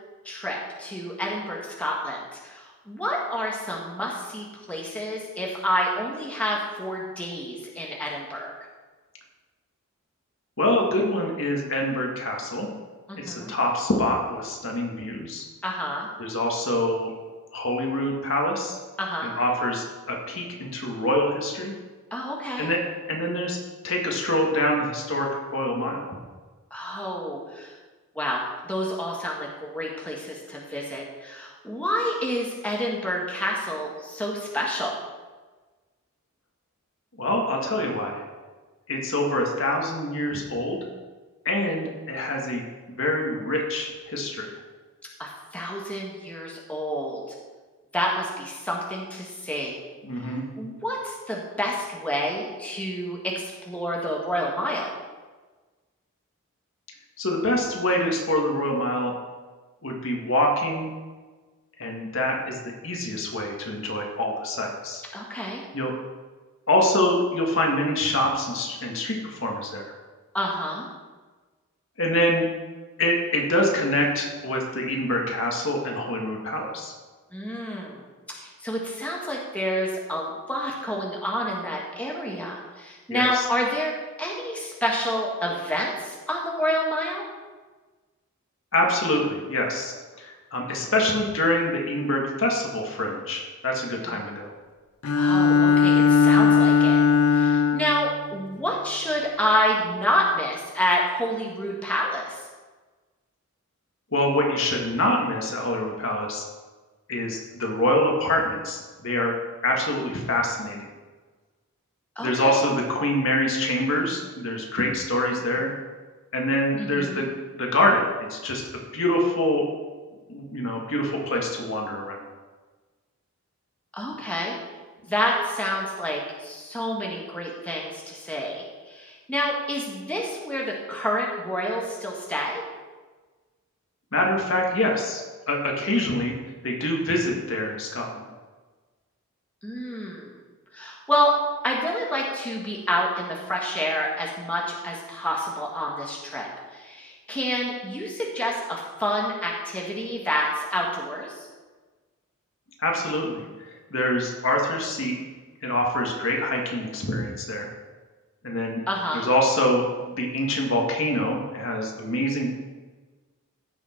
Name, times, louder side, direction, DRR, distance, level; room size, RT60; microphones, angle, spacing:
voice 1, 0.2-8.5 13.1-13.5 15.6-16.1 19.0-19.3 22.1-22.7 26.7-27.7 28.1-28.4 28.6-34.9 45.2-47.2 47.9-49.8 50.3-54.9 65.1-65.6 70.3-70.9 77.3-83.9 84.2-87.2 94.0-94.2 95.1-97.0 97.3-102.4 112.1-112.6 116.8-117.2 123.9-124.5 125.1-132.6 139.6-140.3 140.7-141.3 141.6-151.5 158.9-159.3, equal, 5° left, -3 dB, 1.6 m, -28 dB
voice 2, 10.6-12.7 13.2-15.5 16.2-17.1 17.5-18.8 19.4-21.7 22.6-22.8 23.1-23.6 23.8-26.2 37.2-38.2 38.9-40.8 41.5-42.6 43.0-44.5 50.0-50.4 57.2-59.1 59.8-60.9 61.8-62.6 62.8-65.0 65.7-65.9 66.7-69.9 72.0-72.5 73.0-76.9 83.1-83.4 88.7-94.5 104.1-106.4 107.1-109.3 109.6-110.9 112.2-115.7 116.3-117.3 117.5-118.6 118.9-119.6 120.3-122.2 134.1-135.2 135.5-136.3 136.6-138.3 152.8-153.5 153.9-155.2 155.6-157.7 158.4-158.8 159.1-162.6, left 1 dB, 65° left, 0 dB, 1.9 m, -25 dB
Bowed string instrument, 95.0-98.1, left 6 dB, 85° left, 0.5 m, -18 dB
16.0 x 6.2 x 4.5 m, 1.3 s
head